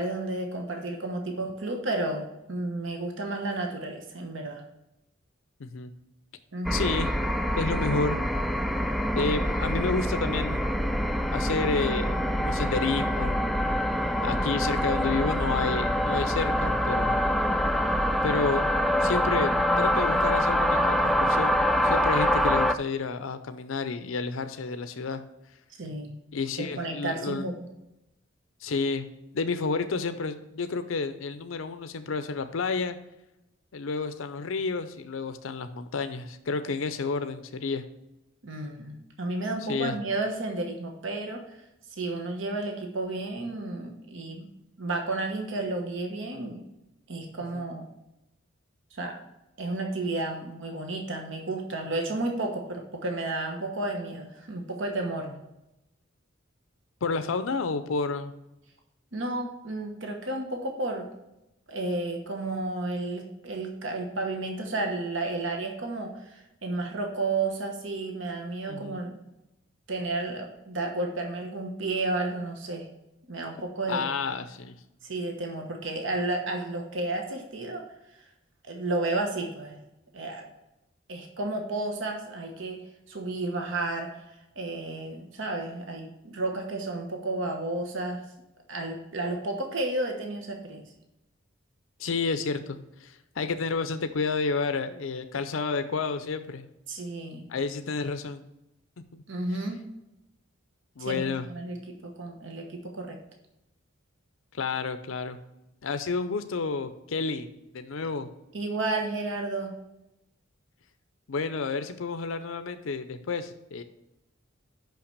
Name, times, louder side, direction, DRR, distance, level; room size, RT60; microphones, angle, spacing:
voice 1, 0.0-4.6 6.5-6.9 25.8-26.1 26.6-27.5 38.4-41.6 41.9-44.5 44.8-46.6 47.1-47.9 48.9-49.2 49.6-55.3 59.1-61.1 61.7-69.2 69.9-72.8 73.3-74.1 75.0-77.9 78.1-78.2 78.7-79.8 80.1-80.5 81.1-82.8 83.1-84.1 84.6-88.2 88.7-90.9 96.9-97.5 99.3-99.9 101.0-103.2 108.5-109.8, right 2 dB, 65° right, 3 dB, 1.1 m, -32 dB
voice 2, 5.6-5.9 6.7-7.1 7.6-8.2 9.2-10.6 11.3-13.4 14.2-17.2 18.2-18.6 19.0-25.2 26.3-27.5 28.6-29.1 29.3-33.0 33.7-37.8 39.7-39.9 47.5-47.6 57.0-58.3 68.7-69.0 73.9-74.8 92.0-96.6 97.5-98.4 99.1-99.2 99.5-99.6 101.0-101.5 104.5-105.4 105.8-107.5 107.7-108.3 111.3-113.8, left 4 dB, 80° left, 10 dB, 0.6 m, -30 dB
sound 1, 6.7-22.7, equal, ahead, 0.3 m, -25 dB
5.8 x 5.8 x 6.5 m, 0.90 s
head